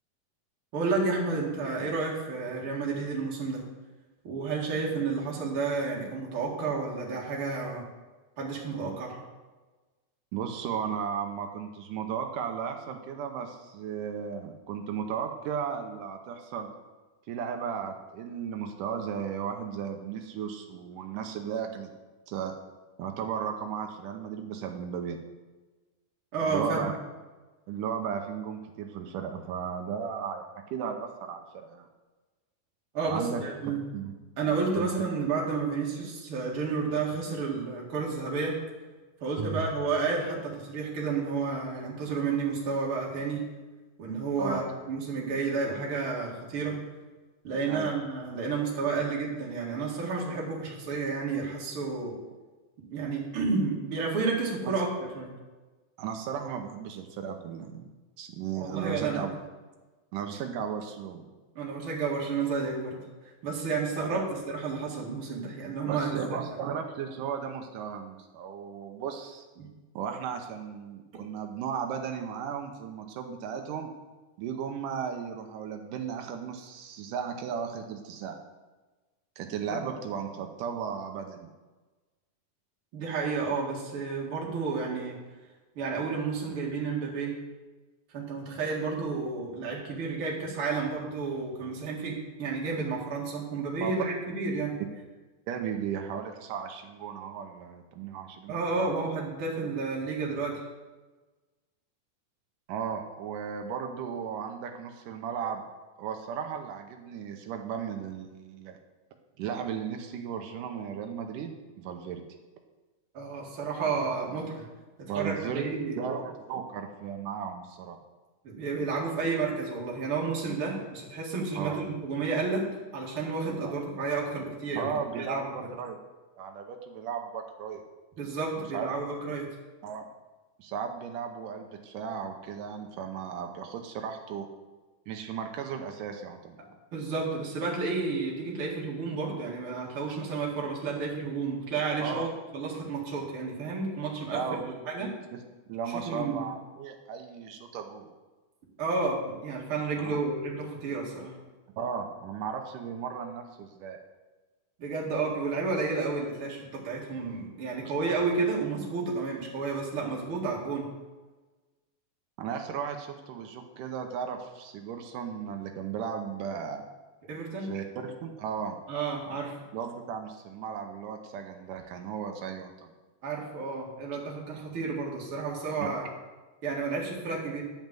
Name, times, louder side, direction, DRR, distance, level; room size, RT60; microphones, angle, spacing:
voice 1, 0.7-3.6 4.2-7.8 8.4-9.2 26.3-26.9 32.9-33.8 34.4-38.6 39.2-43.4 44.0-46.8 47.4-52.1 52.9-55.3 58.6-59.3 61.6-63.0 63.4-66.1 69.6-69.7 79.7-79.9 82.9-85.2 85.8-87.4 88.1-94.7 98.5-100.6 113.1-114.7 115.0-116.1 118.4-122.7 122.9-125.5 128.2-129.5 136.6-144.6 144.9-145.2 145.9-146.5 148.8-151.4 154.8-160.9 167.3-167.7 168.9-169.6 173.2-176.1 176.6-177.6, right 4 dB, 45° right, -2 dB, 2.5 m, -31 dB
voice 2, 10.3-16.7 17.3-21.9 22.3-22.5 23.0-25.2 26.4-26.9 27.7-31.9 33.1-33.4 33.9-34.1 34.7-34.9 39.4-39.6 44.4-44.6 47.7-47.9 56.0-57.9 58.2-59.4 60.1-61.3 64.0-64.2 65.8-69.4 70.0-73.9 74.4-78.4 79.4-81.5 93.8-93.9 95.5-98.9 102.7-105.6 106.0-108.8 109.4-112.2 115.1-115.6 116.0-118.0 121.6-121.8 123.6-123.7 124.7-126.0 126.4-127.8 128.7-128.9 129.8-130.1 130.6-134.5 135.1-136.6 142.0-142.3 144.3-144.7 145.0-145.4 145.7-148.1 150.0-150.2 151.8-154.0 162.4-166.8 167.7-168.8 169.7-172.9 175.8-175.9, right 7 dB, 85° right, 4 dB, 2.4 m, -35 dB
10.5 x 5.5 x 7.5 m, 1.2 s
omnidirectional pair, 3.6 m